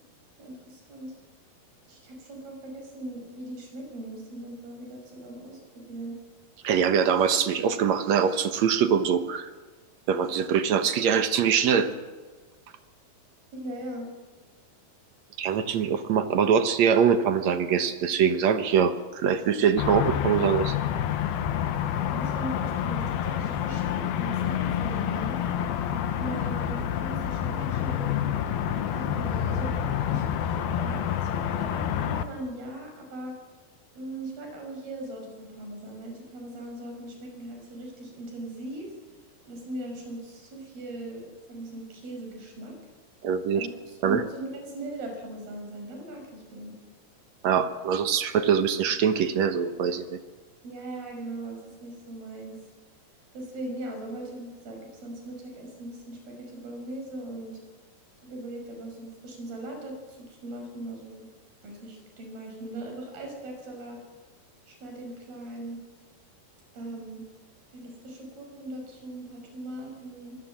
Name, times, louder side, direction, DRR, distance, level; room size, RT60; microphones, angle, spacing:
voice 1, 0.4-1.1 1.9-5.6 5.9-6.2 13.5-14.1 22.1-25.4 26.2-28.2 28.7-29.7 30.1-30.2 30.8-33.4 34.0-38.9 39.5-42.8 43.5-46.8 50.6-52.6 53.3-57.6 58.3-61.3 61.6-64.0 64.7-65.8 66.7-67.2 67.7-70.4, right 1 dB, 80° right, 3 dB, 7.7 m, -39 dB
voice 2, 6.6-9.5 10.1-11.9 15.4-20.8 43.2-43.7 44.0-44.2 47.4-50.2, right 7 dB, 60° right, 9 dB, 2.1 m, -23 dB
sound 1, 19.8-32.2, left 9 dB, 80° left, 3.2 m, -28 dB
25.5 x 20.0 x 7.7 m, 1.3 s
omnidirectional pair, 4.3 m